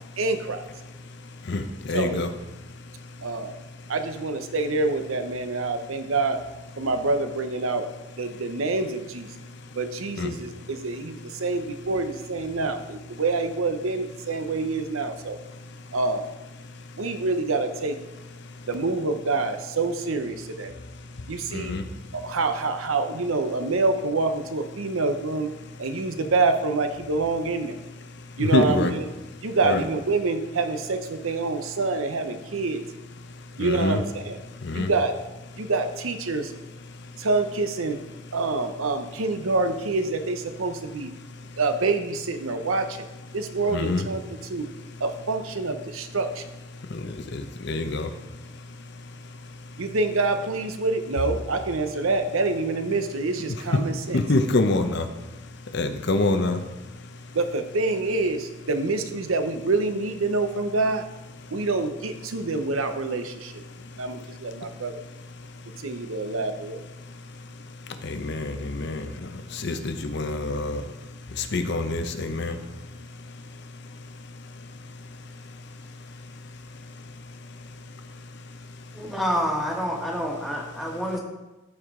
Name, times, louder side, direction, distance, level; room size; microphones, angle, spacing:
voice 1, 0.2-0.6 1.9-2.2 3.2-3.5 3.9-6.4 6.8-7.9 8.2-9.3 9.8-15.4 15.9-16.3 17.0-17.9 18.7-20.7 21.3-21.8 22.2-25.5 25.8-27.8 28.4-29.0 29.4-32.8 33.6-34.4 34.7-35.1 35.6-36.5 37.2-38.0 38.3-41.1 41.6-43.1 43.3-44.6 45.0-46.4 49.8-54.2 57.3-61.0 61.5-63.6 64.0-64.9 65.8-66.8, right 3 dB, 80° right, 0.8 m, -26 dB
voice 2, 1.9-2.3 10.2-10.3 21.5-21.8 28.4-28.9 29.6-29.8 33.6-34.0 34.7-34.9 43.7-44.0 47.3-48.1 54.1-55.0 55.7-56.6 68.0-69.1 69.6-70.8 71.5-72.5, left 2 dB, 55° left, 0.6 m, -25 dB
voice 3, 78.9-81.2, equal, ahead, 1.4 m, -28 dB
14.0 x 4.8 x 3.7 m
head